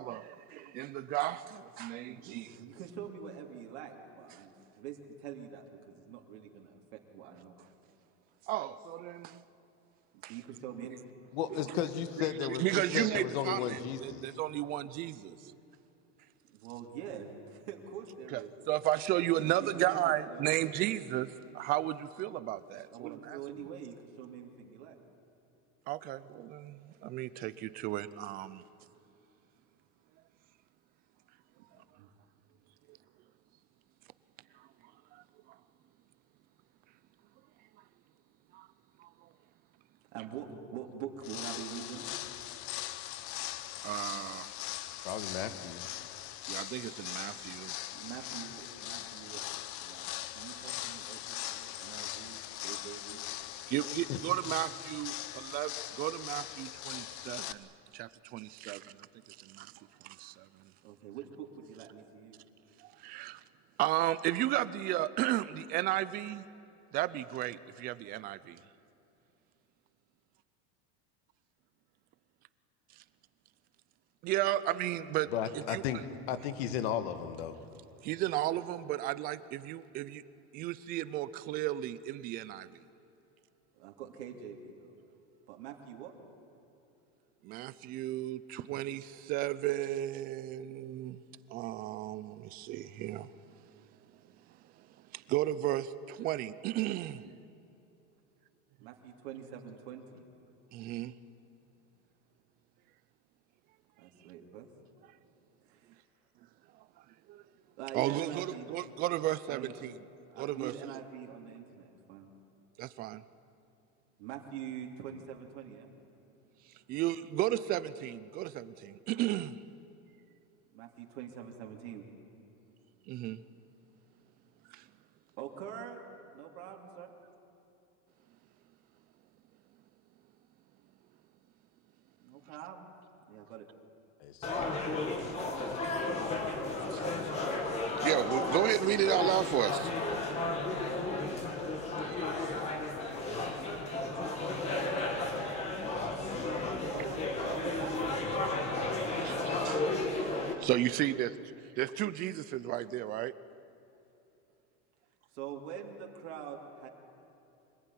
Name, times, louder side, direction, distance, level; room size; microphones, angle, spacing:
voice 1, 0.0-2.5 8.5-9.4 10.2-10.3 12.2-15.6 18.3-18.4 18.7-23.4 25.9-28.6 34.5-34.7 35.1-35.2 38.5-38.7 39.0-39.3 43.8-44.5 46.5-47.8 53.7-59.7 60.0-60.7 62.8-63.4 63.8-66.5 66.9-68.6 74.2-75.8 78.0-80.2 80.5-82.8 87.4-91.2 91.5-93.3 95.1-97.4 100.7-101.1 107.3-107.4 107.9-109.9 110.4-110.7 112.8-113.2 116.9-119.6 123.1-123.4 124.7-124.8 136.5-137.0 138.0-139.9 140.7-140.8 142.1-142.5 145.6-145.9 148.8-149.4 149.6-151.3 151.7-153.3, right 15 dB, 25° right, 0.5 m, -34 dB
voice 2, 2.1-4.5 4.8-7.6 10.1-11.0 11.5-11.7 16.5-18.5 19.4-20.7 22.9-25.0 32.0-32.1 40.1-42.1 47.9-49.4 49.8-50.1 50.3-53.3 60.8-62.4 83.8-84.9 85.5-86.1 98.8-100.3 104.0-104.7 105.6-106.0 107.8-108.7 109.5-109.7 110.3-112.3 114.2-115.9 120.7-122.0 125.4-126.0 126.3-127.1 132.2-132.9 133.3-133.7 146.9-148.7 149.0-149.4 151.1-151.2 155.3-156.9, right 9 dB, 65° right, 3.0 m, -45 dB
voice 3, 11.3-14.2 45.0-45.9 54.1-54.2 75.3-77.6 134.2-134.8 135.2-135.8, left 9 dB, 60° left, 1.7 m, -35 dB
sound 1, 41.2-57.5, left 14 dB, 45° left, 0.9 m, -41 dB
sound 2, 134.4-150.5, left 2 dB, 20° left, 2.2 m, -33 dB
25.0 x 19.5 x 9.9 m
supercardioid pair, 170°, 35 cm